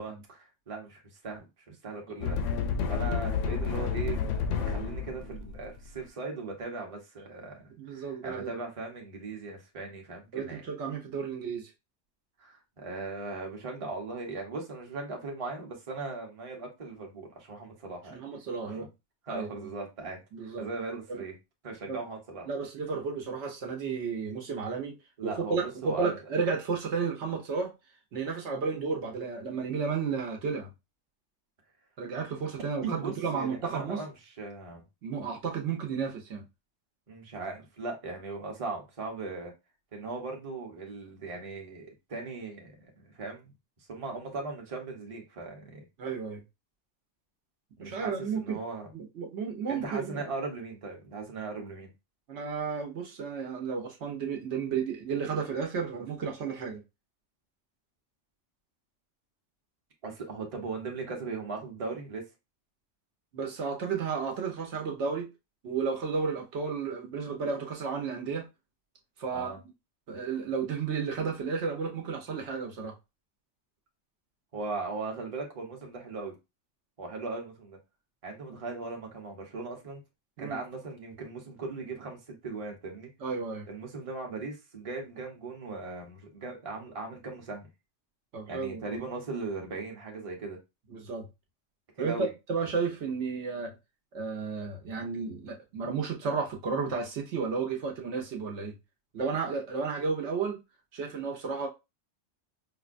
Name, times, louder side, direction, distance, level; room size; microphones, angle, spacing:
voice 1, 0.0-1.4 1.8-2.4 2.9-10.6 12.4-18.1 18.7-18.9 19.3-21.4 21.6-22.5 25.2-26.1 32.8-34.8 37.1-39.5 39.9-43.5 43.9-45.8 47.8-48.9 49.7-51.9 60.0-62.2 69.3-69.6 74.5-76.4 77.0-77.8 78.2-80.0 80.4-83.1 83.7-87.7 88.5-90.6 92.0-92.3, right 3 dB, 30° right, 0.8 m, -38 dB
sound 1, 2.2-5.9, left 6 dB, 80° left, 0.9 m, -30 dB
voice 2, 7.8-8.5 10.3-11.7 18.1-18.9 19.3-19.5 20.3-20.7 21.1-21.2 21.9-22.0 22.5-24.9 25.2-27.7 28.1-30.7 32.0-34.0 35.0-36.4 46.0-46.4 47.8-48.6 48.9-50.2 52.3-56.8 63.3-65.3 65.6-68.5 69.2-69.6 70.1-72.9 80.4-80.6 83.2-83.7 88.3-88.8 90.9-91.2 92.0-93.7 94.1-98.8 99.1-100.6 100.9-101.7, right 5 dB, 70° right, 1.0 m, -32 dB
5.2 x 2.2 x 2.5 m
omnidirectional pair, 1.2 m